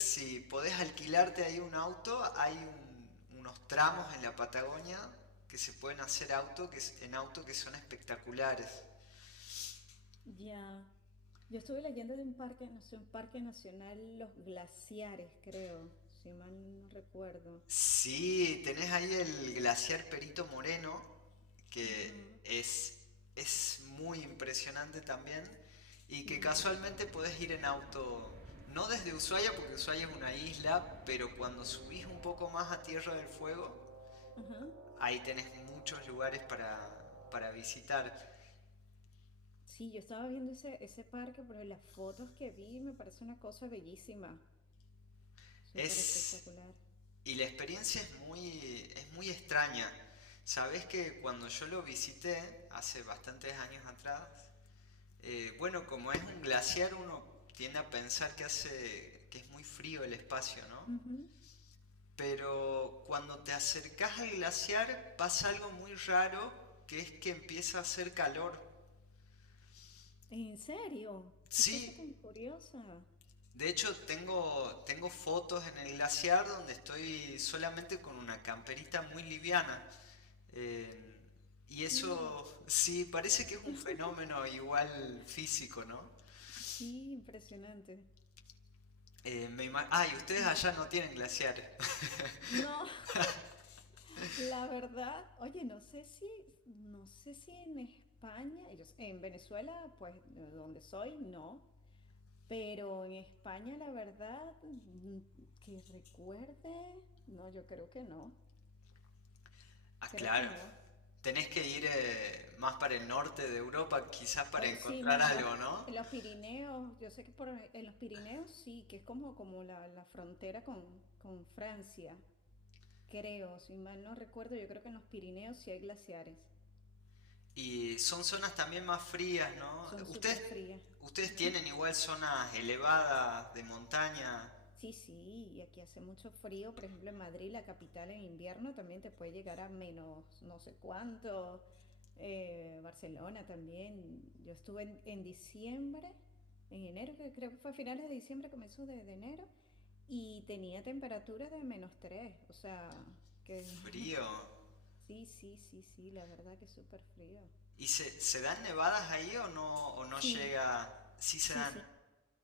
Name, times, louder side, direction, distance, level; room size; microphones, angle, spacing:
voice 1, 0.0-5.1 5.5-7.8 8.1-8.8 9.1-9.8 17.7-21.0 21.7-22.1 22.4-22.9 23.4-28.3 28.7-33.8 35.0-37.0 37.3-38.3 45.4-45.5 45.7-46.4 47.3-49.9 50.2-54.3 55.2-57.2 57.6-60.9 62.2-66.5 66.9-68.6 69.7-70.0 71.5-71.9 73.5-80.2 80.5-81.2 81.7-86.9 89.2-92.7 93.1-93.4 94.2-94.5 110.0-110.5 111.2-115.8 118.1-118.2 127.6-130.4 131.0-134.5 153.9-154.4 157.8-160.9 161.2-161.8, left 5 dB, 75° left, 2.1 m, -38 dB
voice 2, 10.3-10.9 11.5-17.6 21.8-22.4 26.2-26.7 34.4-34.8 39.7-44.4 45.7-46.8 60.9-61.4 70.3-71.3 71.7-73.1 81.9-82.4 83.7-84.2 86.6-88.1 90.4-90.7 92.5-93.3 93.9-101.6 102.5-108.4 110.1-110.7 114.6-115.4 115.9-122.2 123.1-126.4 129.9-130.9 131.2-131.5 134.8-141.9 142.2-146.2 146.7-149.5 150.1-153.2 153.5-154.1 155.1-157.5 160.1-160.5 161.5-161.8, left 2 dB, 20° left, 0.8 m, -48 dB
sound 1, 26.3-32.3, right 1 dB, 40° right, 4.0 m, -54 dB
sound 2, 31.5-37.5, right 3 dB, 75° right, 2.8 m, -54 dB
29.0 x 26.5 x 4.7 m
head